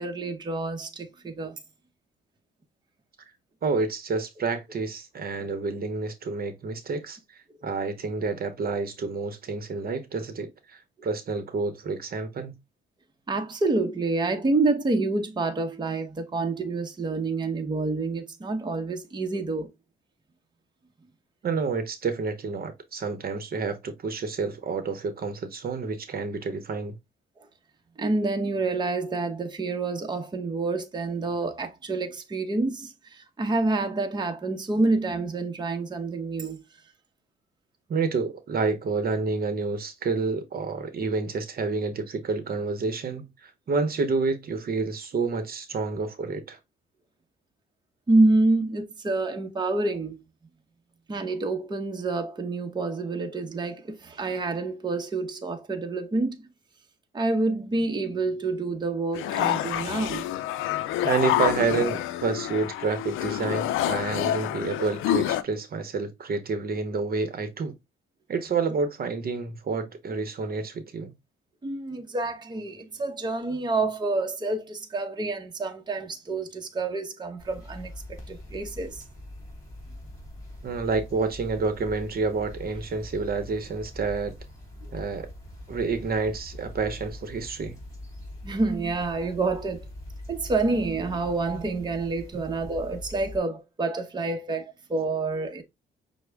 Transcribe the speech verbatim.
Rarely draw a stick figure. Oh, it's just practice and a willingness to make mistakes. I think that applies to most things in life, doesn't it? Personal growth, for example. Absolutely. I think that's a huge part of life, the continuous learning and evolving. It's not always easy though. No, no, it's definitely not. Sometimes you have to push yourself out of your comfort zone, which can be terrifying. And then you realize that the fear was often worse than the actual experience. I have had that happen so many times when trying something new. Me too, like uh, learning a new skill or even just having a difficult conversation. Once you do it, you feel so much stronger for it. Hmm, it's uh, empowering and it opens up new possibilities. Like if I hadn't pursued software development, I would be able to do the work I do now. And if I hadn't pursued graphic design, I wouldn't be able to express myself creatively in the way I do. It's all about finding what resonates with you. Mm, exactly. It's a journey of uh, self discovery, and sometimes those discoveries come from unexpected places. Mm, like watching a documentary about ancient civilizations that uh, reignites a passion for history. Yeah, you got it. It's funny how one thing can lead to another. It's like a butterfly effect for it.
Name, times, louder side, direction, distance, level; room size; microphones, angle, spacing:
voice 1, 0.0-1.6 5.4-5.5 13.3-19.7 28.0-36.6 48.1-50.2 51.1-56.5 57.1-60.3 71.6-79.0 84.8-84.9 88.4-89.8 90.3-95.6, right 3 dB, 20° right, 0.8 m, -28 dB
voice 2, 3.6-12.6 21.4-26.9 37.9-46.6 61.0-67.8 68.3-71.1 80.6-84.3 84.9-85.3 85.7-87.8, right 4 dB, 50° right, 0.8 m, -29 dB
sound 1, 59.1-65.4, left 12 dB, 85° left, 0.4 m, -27 dB
sound 2, 77.4-93.4, left 1 dB, 15° left, 2.9 m, -42 dB
6.0 x 2.1 x 3.3 m
cardioid pair, 90°, 20 cm